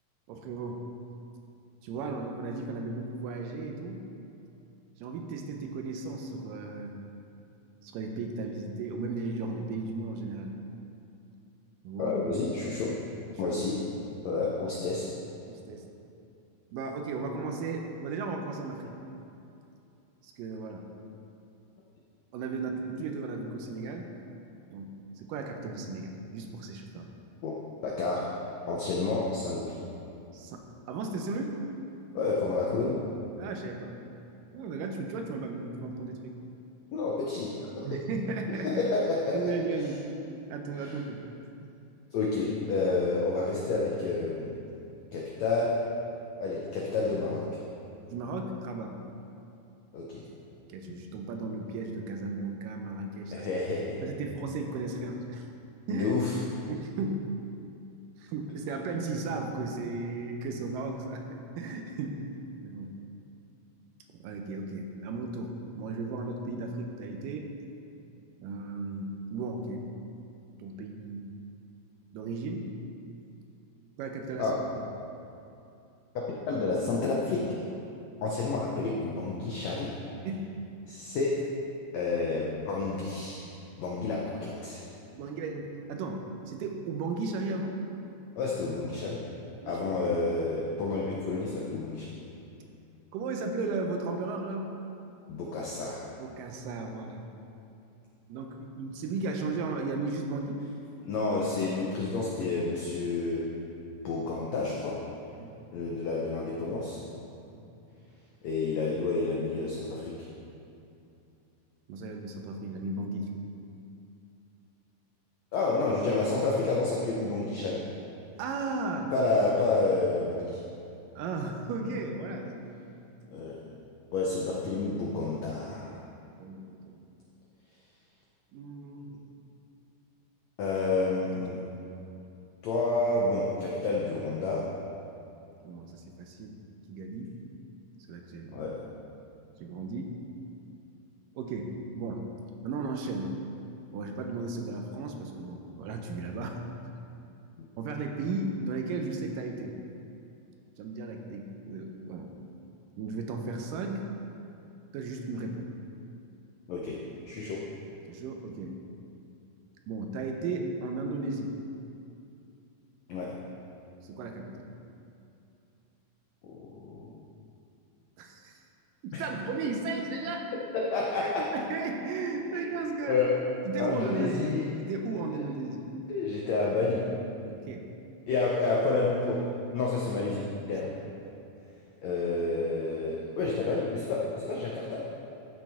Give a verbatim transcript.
Bon frérot, tu vois, on a dit qu'on avait beaucoup voyagé et tout. J'ai envie de tester tes connaissances sur, euh, sur les pays que tu as visités, ou même les genres de pays du monde en général. Euh, Donc, vas-y, je suis chaud. je suis Moi chaud. aussi. Euh, on se On teste. se teste. Bah ok, on va commencer. Bah, déjà, on va commencer en Afrique. Parce que voilà, on avait, on a- tous les deux, on a vécu au Sénégal. Donc, c'est quoi la capitale du Sénégal? Juste pour s'échauffer un peu. Bon, Dakar, anciennement Saint-Louis. Ça- Avant, c'était celui? Ouais, pour la Cour. Ah, je savais pas. Oh, regarde, tu, tu vois, tu vas tu vas m'apprendre des trucs. Non, petit. Vas-y, vas-y. À ton, à ton tour. Ok, euh, on va rester avec euh, capitale. Allez, capitale du Maroc. Du Maroc, Rabat. Ok. Ok, je, je tombe pas dans le piège de Casablanca, Marrakech, ça c'est. Ça c'est des Français qui connaissent rien. De ouf. C'est à peine s'ils savent que c'est que c'est au Maroc, ça. Mais bon. Ok, ok. À mon tour. Moi, je vais voir un autre pays d'Afrique où tu as été. Euh, bon, ok. Ton pays d'origine. Quoi la capitale de la Centrafrique? Ah, capitale de la Centrafrique. Anciennement appelée Bangui Chari. C'est euh, Bangui. Bangui la conquête. Bangui. Attends, c'était où Bangui Charia avant? Ouais, c'était Bangui Chari. Avant, euh, pendant le colonie, ça s'appelait Bangui Chari. Comment il s'appelait là, votre empereur là? Bokassa. Bokassa, voilà. Donc, c'est lui qui a changé, hein, il a mis juste Bangui. Non, c'est le président, c'était Monsieur Bokanta, je crois, le- de la- de l'indépendance. Et il a, ouais, il a mis euh, Centrafrique. Bon, ça, le Centrafrique, il a mis Bangui, du coup. Ah non, je veux dire, la Centrafrique avant ça s'appelait Bangui Chari. Pas, Ah! la- pas euh, Bangui. Ah, ok, voilà. Euh, ouais, c'est Barthélemy Bokanta. Hmm, Euh, toi, bon, capitale du Rwanda. bon, ça c'est facile. Kigali, c'est là que j'ai Ouais. j'ai grandi. Ok, bon, maintenant on enchaîne. Bon, je vais pas te demander ce qu'est la France parce que bon, voilà, tu vis là-bas. On va faire les pays dans lesquels je sais que tu as été. Tu vas me dire avec des. Euh, voilà. Donc je vais t'en faire cinq. Toi, juste me répondre. Ok, je suis chaud. T'es chaud? Ok. Bon, tu as été en Indonésie. Ouais. C'est quoi la capitale? Oh. Putain, le premier, il sait déjà! Mais parce que. Euh, T'étais où en Indonésie? Indonésie, T'étais où en Indonésie? j'étais à Bali. Ok. Et après, à Kuala Lumpur. Non, ça c'est Malaisie. Merde. Euh... Ouais, j'étais à Bali. Mais c'est pas, c'est pas Jakarta.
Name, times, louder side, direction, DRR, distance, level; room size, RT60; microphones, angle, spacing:
voice 1, 0.3-0.9 1.8-4.0 5.0-6.9 7.8-10.5 11.8-12.2 13.3-13.6 15.5-15.8 16.7-18.9 20.2-20.8 22.3-24.1 24.7-27.1 30.3-31.6 33.4-34.0 34.5-36.3 37.8-38.7 39.3-40.0 40.5-41.3 48.1-49.0 50.7-53.5 54.0-55.5 55.9-56.1 56.6-57.3 58.2-62.3 62.6-63.0 64.1-67.5 68.4-69.9 70.6-71.4 72.1-72.7 74.0-74.9 80.2-80.5 85.1-87.8 89.6-89.8 93.1-94.7 96.2-97.3 98.3-100.6 105.3-105.6 107.4-107.6 111.9-113.4 118.4-119.1 121.2-122.9 126.4-127.0 128.5-129.1 131.2-131.6 135.6-136.6 136.9-137.3 138.1-138.6 139.6-140.2 141.4-142.2 142.6-143.3 143.9-146.7 147.8-149.7 150.8-152.3 153.0-154.1 154.9-155.7 158.1-158.8 159.9-161.5 164.0-164.7 168.2-168.6 169.0-170.5 171.2-173.2 173.7-175.8 177.5-177.9, right 3 dB, 80° right, 3 dB, 2.1 m, -35 dB
voice 2, 12.0-12.9 13.4-13.8 14.2-15.0 27.4-27.5 27.8-28.3 28.7-29.7 32.1-33.0 36.9-37.8 38.6-39.4 40.8-41.0 42.1-44.6 45.1-45.8 46.4-47.5 49.9-50.2 53.3-54.0 55.9-56.3 74.4-74.6 76.1-77.4 78.2-79.9 80.9-81.3 81.9-83.5 83.8-84.8 88.4-89.2 89.7-92.1 95.3-96.0 101.0-103.4 104.0-104.9 105.7-107.0 108.4-110.1 115.5-117.8 119.1-120.6 123.3-123.6 124.1-125.9 130.6-131.6 132.6-134.6 138.5-138.7 156.7-157.0 157.3-157.6 163.1-163.3 166.4-167.1 169.1-169.2 170.7-171.4 172.5-172.6 173.1-173.3 173.8-174.7 176.1-177.0 178.3-179.4 179.7-180.9 182.0-185.0, left 3 dB, 90° left, -3 dB, 1.5 m, -29 dB
13.5 x 6.2 x 3.5 m, 2.7 s
omnidirectional pair, 4.2 m